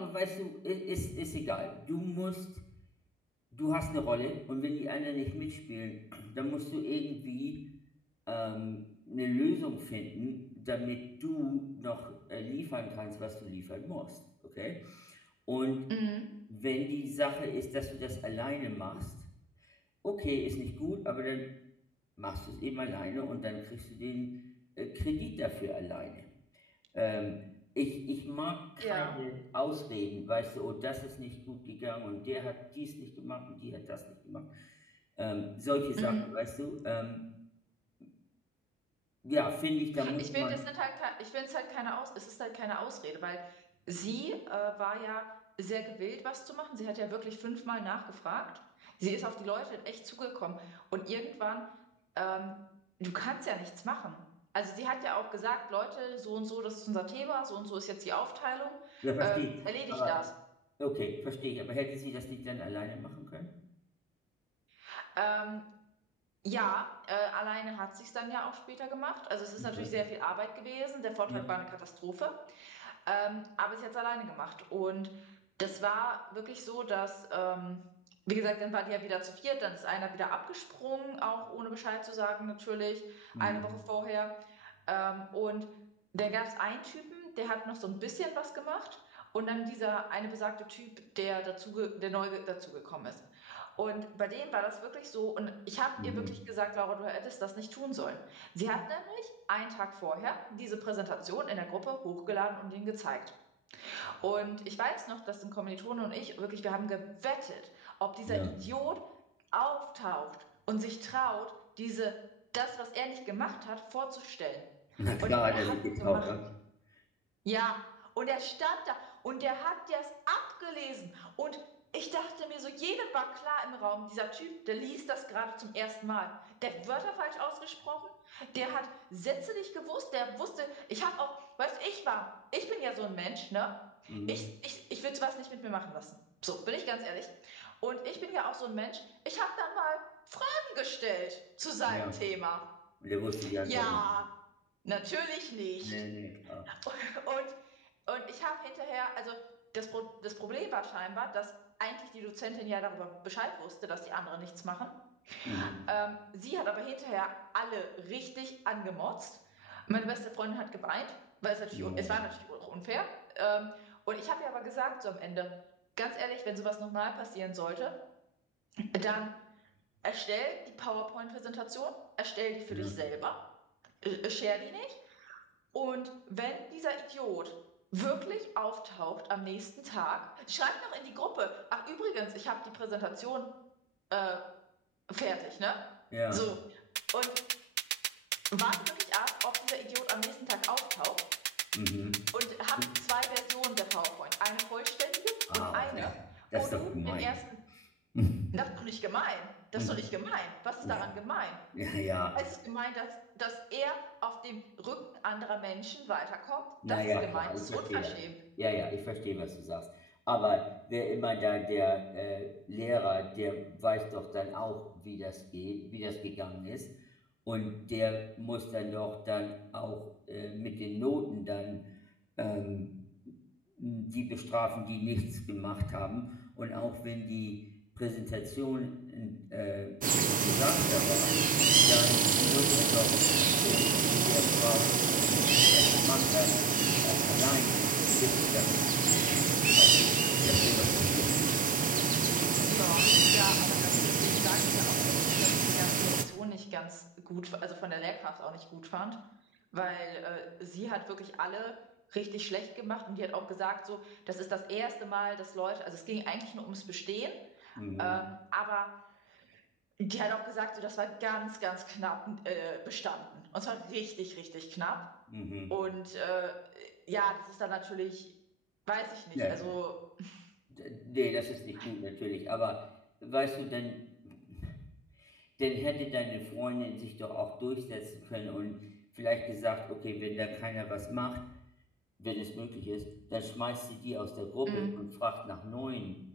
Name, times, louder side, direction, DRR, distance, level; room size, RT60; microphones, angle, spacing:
voice 1, 0.0-2.5 3.5-7.6 8.3-14.2 14.5-15.8 16.5-19.1 20.0-21.5 22.2-24.3 24.8-26.2 26.9-27.4 27.8-34.9 35.2-37.2 39.2-40.6 59.0-59.5 59.9-60.2 60.8-63.5 69.8-69.9 71.3-71.4 83.3-83.6 96.0-96.3 108.3-108.5 115.0-116.4 134.1-134.4 141.9-142.1 143.0-144.0 145.8-146.7 155.4-155.7 161.7-162.2 172.7-172.9 186.1-186.4 191.7-192.2 192.8-192.9 195.5-196.0 196.5-197.3 198.1-198.5 199.8-199.9 200.8-201.0 201.7-202.4 206.8-208.1 208.6-216.8 217.5-221.8 222.4-222.9 223.3-223.4 223.8-227.6 228.0-230.0 230.3-231.3 231.9-233.2 233.6-233.9 234.2-236.6 237.0-240.1 240.4-241.6 257.8-258.1 265.3-265.7 269.3-269.5 270.7-272.9 273.2-274.0 274.2-274.7 275.2-281.4 282.2-286.2, left 1 dB, 15° left, 2 dB, 3.2 m, -36 dB
voice 2, 15.9-16.3 28.8-29.2 36.0-36.2 40.0-43.6 43.9-45.2 45.6-48.4 48.8-51.6 52.2-52.5 53.0-54.2 54.5-60.2 64.8-65.6 66.4-77.8 78.3-85.6 86.1-103.2 103.7-109.0 109.5-110.3 110.7-111.5 111.8-112.1 112.5-114.6 114.9-115.7 116.0-116.2 117.5-121.6 121.9-128.0 128.3-133.7 134.0-136.2 136.4-139.0 139.3-140.0 140.3-142.6 143.3-144.2 144.8-145.9 146.4-147.5 147.8-149.4 149.7-151.5 151.8-154.9 155.3-157.3 157.5-161.1 161.4-163.1 163.4-165.5 166.0-167.9 168.8-169.3 170.0-171.9 172.2-173.3 174.0-175.4 175.7-177.5 177.9-183.4 184.1-184.4 185.1-185.8 186.3-186.5 187.1-187.3 188.5-191.2 192.3-196.1 196.4-197.4 198.5-201.6 202.3-205.0 205.2-206.6 206.9-208.3 242.7-249.2 249.7-251.7 252.1-258.9 259.3-259.6 260.0-265.0 265.7-268.3 268.9-269.9 270.2-270.5 271.8-271.9 284.7-284.9, right 7 dB, 80° right, 5 dB, 2.0 m, -37 dB
sound 1, 187.0-195.6, right 12 dB, 60° right, 0.5 m, -32 dB
sound 2, 230.0-246.2, right 6 dB, 45° right, 1.0 m, -26 dB
20.5 x 9.4 x 5.7 m, 0.76 s
cardioid pair, 90°, 20 cm